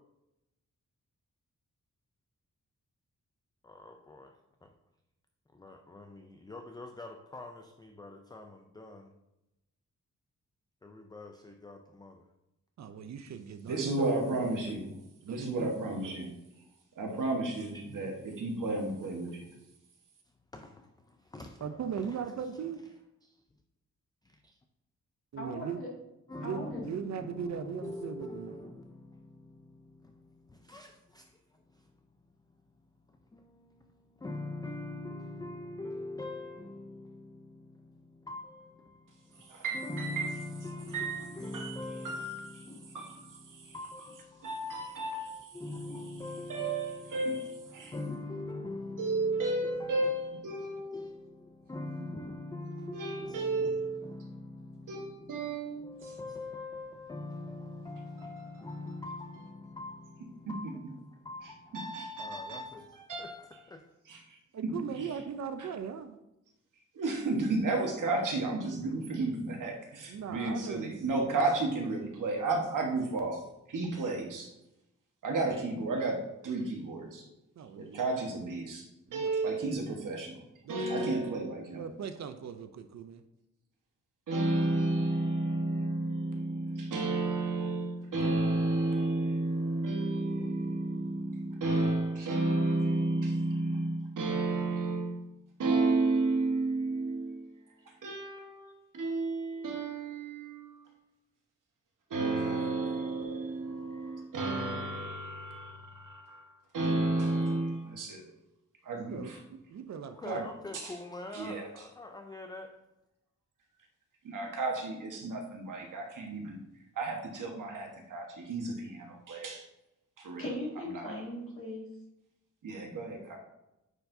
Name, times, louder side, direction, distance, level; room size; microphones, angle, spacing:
voice 1, 3.6-4.3 4.6-4.7 5.5-9.1 10.8-12.2 17.7-17.8 20.5-22.6 23.2-23.4 24.2-24.6 26.3-32.1 33.1-63.9 110.1-112.8, left 2 dB, 15° left, 0.3 m, -44 dB
voice 2, 12.8-14.8 15.2-16.2 21.6-22.8 25.3-25.8 26.4-28.6 64.5-66.2 70.1-71.0 77.6-78.3 79.1-79.3 80.6-81.1 81.7-83.2 109.0-109.3 109.7-110.5, right 7 dB, 60° right, 0.5 m, -39 dB
voice 3, 13.7-14.9 15.3-16.3 17.0-19.5 39.5-40.3 40.9-41.8 42.0-42.6 42.9-43.4 44.4-45.4 46.5-47.9 49.0-51.0 52.7-54.0 54.9-55.9 61.7-62.7 63.1-63.3 64.1-65.0 65.6-65.7 66.9-73.4 73.7-74.5 75.2-77.3 77.7-78.8 79.1-80.4 80.7-81.8 84.3-95.2 95.6-97.5 97.9-100.8 102.1-106.4 106.7-108.2 108.8-109.4 110.2-110.4 110.8-110.9 111.3-111.7 114.2-116.6 116.9-119.6 120.2-120.4 120.9-121.1 122.6-123.4, right 2 dB, 85° right, 1.3 m, -32 dB
voice 4, 25.4-25.9 26.4-26.8 120.4-121.9, left 1 dB, 45° left, 2.0 m, -39 dB
9.5 x 4.5 x 2.6 m
wide cardioid pair, 175°, 31 cm